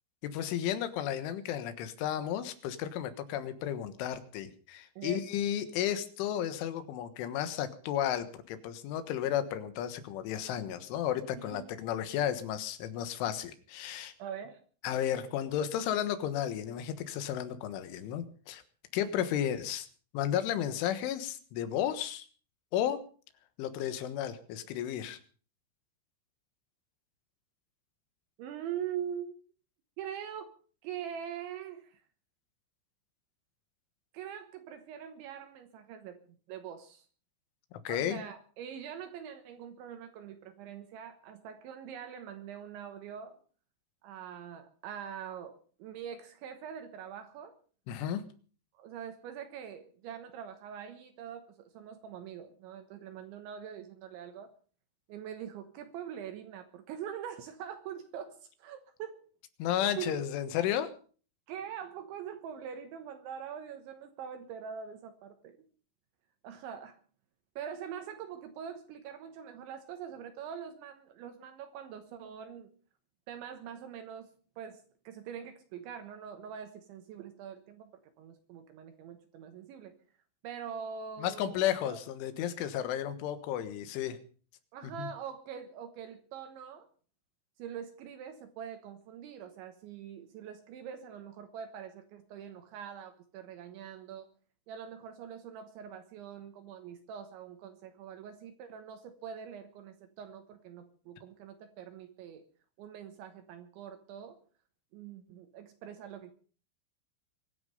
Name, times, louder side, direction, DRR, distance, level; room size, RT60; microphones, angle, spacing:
voice 1, 0.2-14.1 14.8-18.6 18.9-19.9 20.1-22.3 22.7-23.0 23.6-25.2 37.9-38.2 47.9-48.3 59.6-60.9 81.2-84.2 85.0-85.1, left 10 dB, 75° left, 11 dB, 3.7 m, -33 dB
voice 2, 11.3-11.7 14.2-14.6 28.4-29.4 30.0-30.5 30.8-32.0 34.1-37.1 37.9-43.4 44.0-47.6 48.7-54.5 55.1-59.2 59.8-60.2 61.5-65.6 66.4-67.0 67.6-72.7 73.3-74.3 74.6-77.9 78.2-80.0 80.4-82.0 84.7-86.9 87.6-94.3 94.7-102.4 102.8-104.4 104.9-106.3, right 8 dB, 75° right, 7 dB, 3.3 m, -43 dB
24.0 x 10.0 x 5.4 m, 0.42 s
omnidirectional pair, 5.8 m